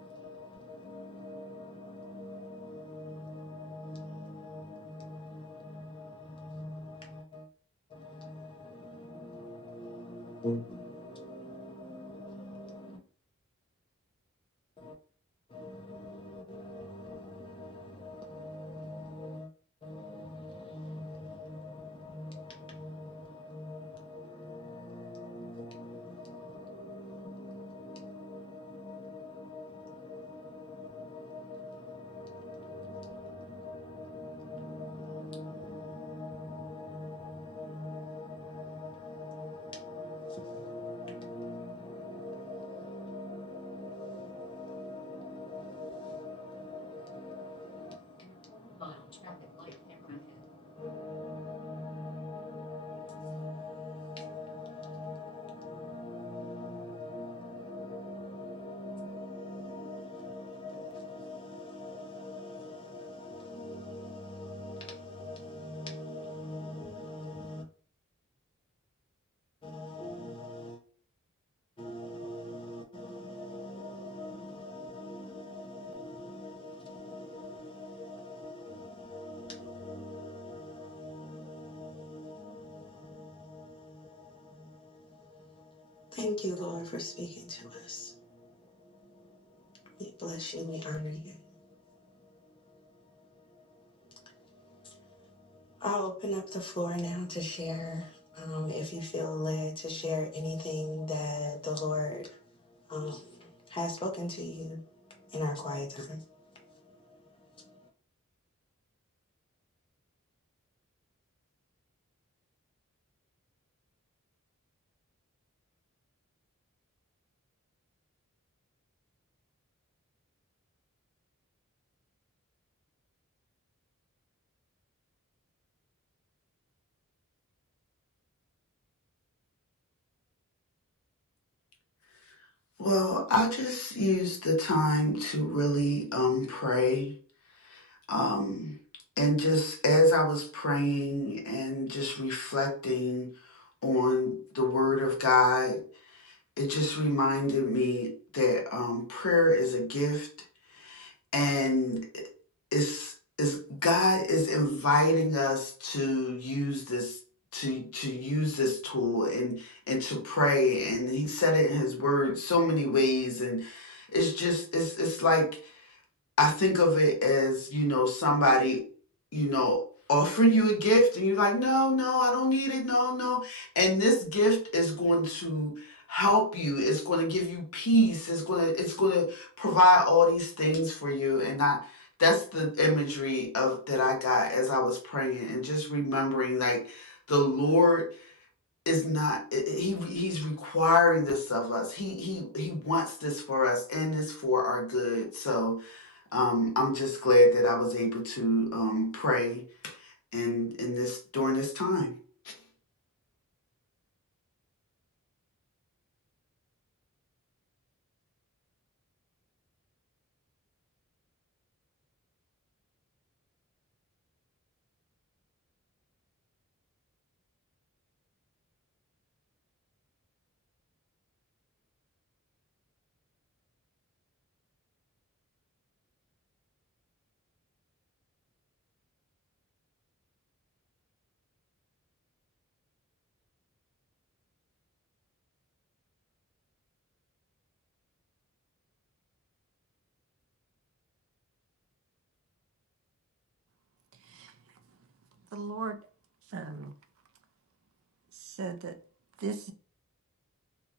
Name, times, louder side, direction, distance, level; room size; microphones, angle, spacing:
voice 1, 0.0-7.5 7.9-13.0 14.8-15.0 15.5-19.5 19.8-67.7 69.6-70.8 71.8-107.9, left 2 dB, 25° left, 0.6 m, -41 dB
voice 2, 132.8-137.1 138.1-138.7 139.2-143.3 143.8-145.8 146.6-150.3 150.8-152.3 152.7-153.1 153.4-157.2 157.5-165.5 166.4-168.8 169.3-169.8 170.1-181.8 182.2-188.1 188.9-196.0 196.3-199.9 200.3-202.1, left 1 dB, 80° left, 0.8 m, -26 dB
voice 3, 245.5-246.0 246.5-246.9 248.4-249.0 249.4-249.7, right 4 dB, 60° right, 0.4 m, -37 dB
2.9 x 2.4 x 2.4 m
head